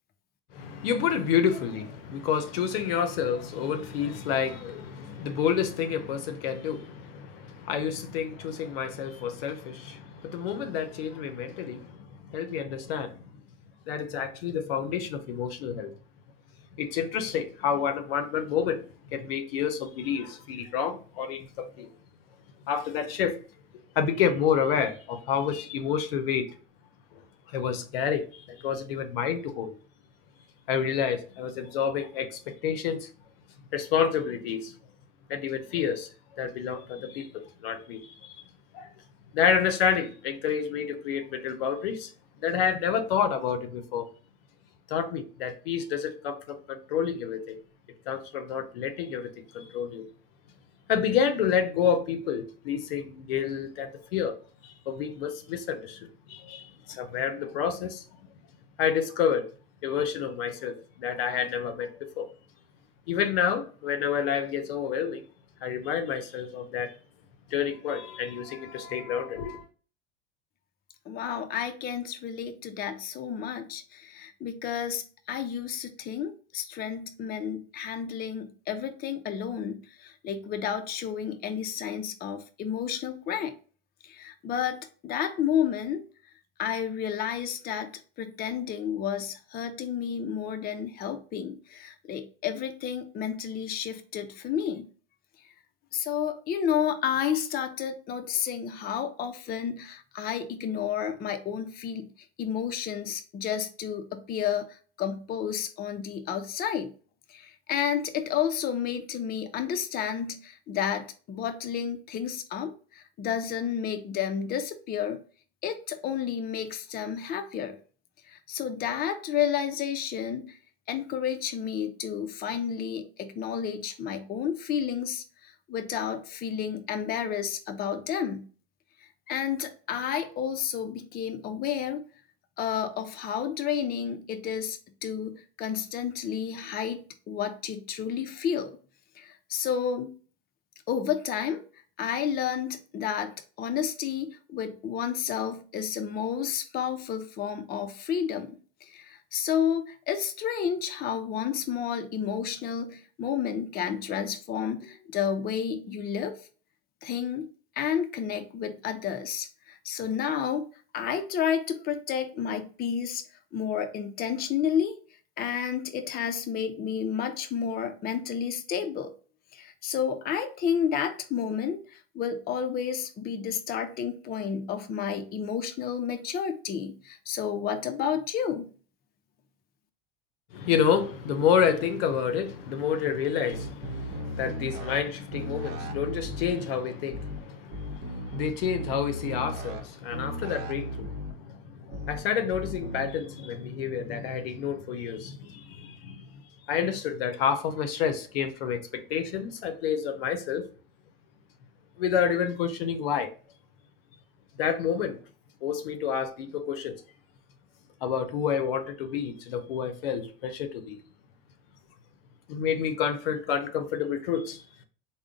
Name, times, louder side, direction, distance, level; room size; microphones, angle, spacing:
voice 1, 0.5-13.2 13.9-15.9 16.7-18.8 19.1-21.9 22.7-23.4 24.0-26.5 27.1-27.2 27.5-29.7 30.7-33.1 33.7-34.8 35.3-38.3 38.7-38.9 39.3-42.1 42.4-44.1 44.9-47.6 48.1-50.1 50.9-54.3 54.6-58.0 58.8-59.5 59.8-62.3 63.1-65.2 65.6-66.9 67.5-69.6 180.5-196.4 196.7-200.7 202.0-203.3 204.6-205.2 205.6-207.0 208.0-211.0 212.5-214.6, left 8 dB, 80° left, 0.6 m, -29 dB
voice 2, 71.1-83.5 84.0-84.8 85.0-86.0 86.6-87.9 88.2-94.9 95.9-102.1 102.4-106.9 107.3-115.2 115.6-117.8 118.3-120.6 120.9-128.5 129.3-132.1 132.6-138.7 139.2-140.1 140.9-141.6 142.0-148.6 148.9-156.4 157.0-157.5 157.8-160.7 160.9-163.2 163.5-165.0 165.4-169.1 169.5-178.7, left 8 dB, 35° left, 0.5 m, -31 dB
sound 1, 183.5-185.0 185.3-186.5 187.1-187.4 187.7-189.8 190.1-191.3 191.9-192.2 192.5-193.1, equal, 60° right, 0.8 m, -36 dB
3.6 x 2.1 x 3.5 m
hypercardioid pair, 95°, 29 cm